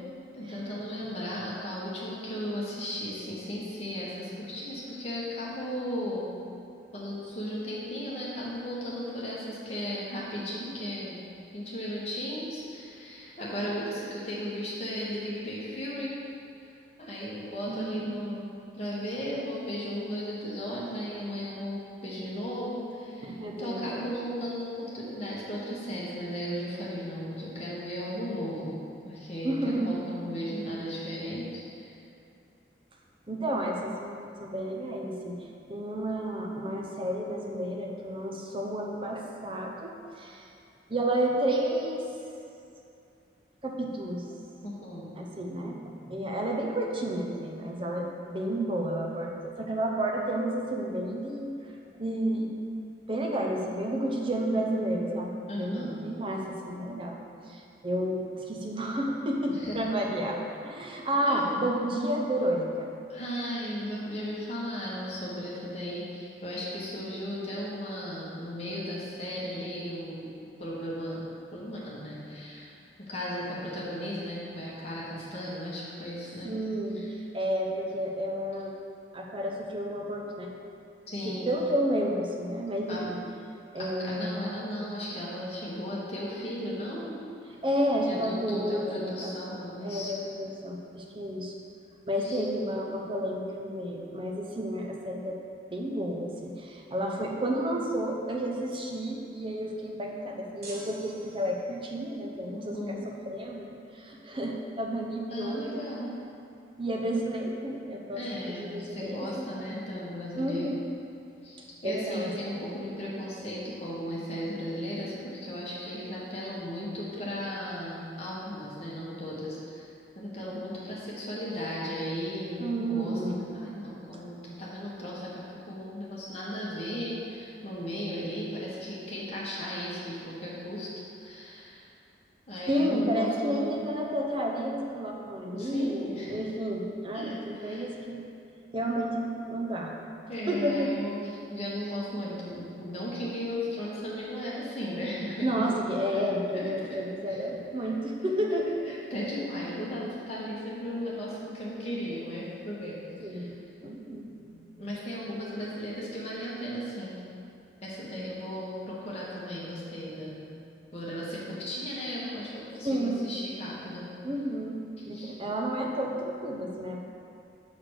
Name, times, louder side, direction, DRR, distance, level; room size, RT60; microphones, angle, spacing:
voice 1, 0.3-6.3 6.9-11.2 11.5-16.2 16.6-16.7 17.0-23.3 23.6-28.8 29.0-31.9 44.6-45.1 55.5-56.0 59.5-59.8 61.2-61.4 63.1-70.3 70.6-71.2 71.5-72.7 73.0-76.5 76.9-77.1 81.1-81.5 82.9-83.1 83.7-87.1 88.0-90.1 92.2-92.4 102.5-103.1 105.3-106.1 108.1-110.7 111.4-119.8 120.1-131.9 132.5-133.8 135.5-136.4 137.1-137.9 140.3-145.5 146.1-146.2 146.5-147.0 147.3-147.4 147.8-147.9 148.9-153.5 154.8-157.2 157.8-160.4 160.9-164.1 165.1-165.4, equal, 35° left, -6 dB, 1.5 m, -36 dB
voice 2, 17.7-18.2 23.2-24.0 29.4-30.1 33.3-35.4 35.7-40.5 40.9-42.0 43.6-44.2 45.2-51.5 52.0-52.5 53.1-57.1 57.4-62.9 76.4-78.7 79.1-80.5 81.2-83.2 83.7-84.4 87.6-89.3 89.8-91.6 92.1-95.4 95.7-102.8 103.3-105.7 106.8-108.2 108.5-109.7 110.4-110.9 111.8-112.7 122.6-123.4 132.7-138.2 138.7-139.9 140.5-140.9 145.4-148.7 153.2-154.9 162.8-163.3 164.2-164.8 165.1-167.0, right 1 dB, 30° right, 0 dB, 0.7 m, -31 dB
sound 1, 100.6-102.0, right 2 dB, 55° right, 1.1 m, -46 dB
6.3 x 4.0 x 6.4 m, 2.6 s
head